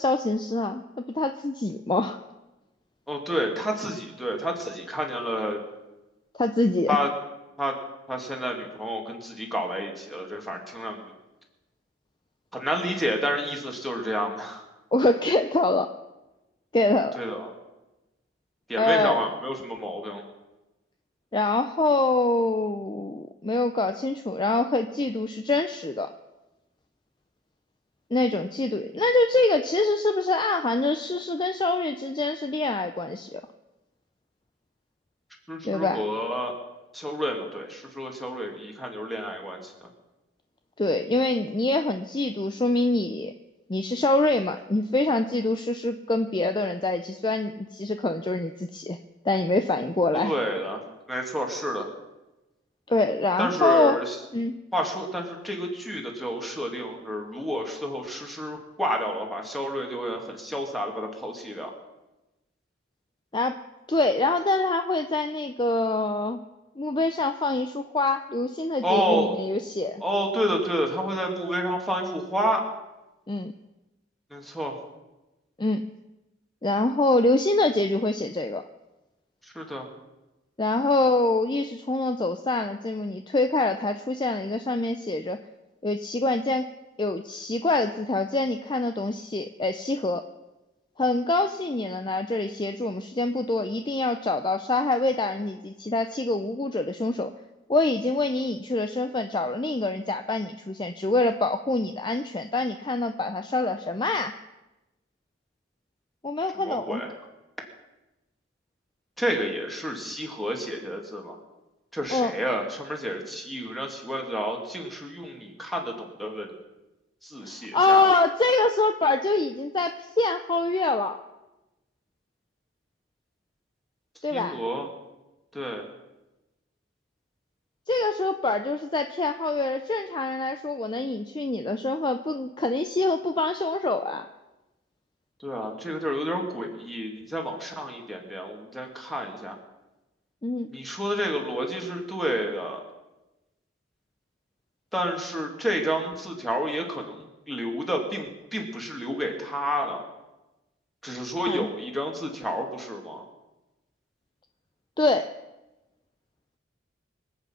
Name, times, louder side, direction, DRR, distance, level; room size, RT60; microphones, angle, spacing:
voice 1, 0.0-2.2 6.3-7.0 14.9-15.9 16.7-17.2 18.8-19.2 21.3-26.1 28.1-33.4 35.6-36.0 40.8-43.3 43.7-49.0 49.2-50.3 52.9-54.0 54.3-54.6 63.3-63.6 63.9-66.4 66.8-70.0 73.3-73.5 75.6-75.8 76.6-78.6 80.6-85.4 85.8-86.7 87.0-90.2 91.0-97.3 97.7-104.4 106.2-107.0 112.1-112.3 117.4-121.2 124.2-124.6 127.9-134.3 140.4-140.7 151.5-151.7 155.0-155.3, left 2 dB, 25° left, 8 dB, 0.5 m, -25 dB
voice 2, 3.1-5.6 6.9-7.1 7.6-7.7 8.1-11.1 12.5-14.6 17.2-17.5 18.7-20.3 35.5-36.5 36.9-39.7 50.1-50.8 51.1-51.9 53.4-54.2 54.7-61.7 68.8-69.3 70.0-72.6 74.3-74.8 79.5-79.9 106.6-107.1 109.2-111.4 111.9-116.5 117.2-118.1 124.3-124.9 125.5-125.8 135.4-139.6 140.7-142.8 144.9-147.2 147.5-150.0 151.0-153.2, equal, ahead, 1 dB, 2.4 m, -30 dB
25.0 x 8.5 x 5.7 m, 1.0 s
head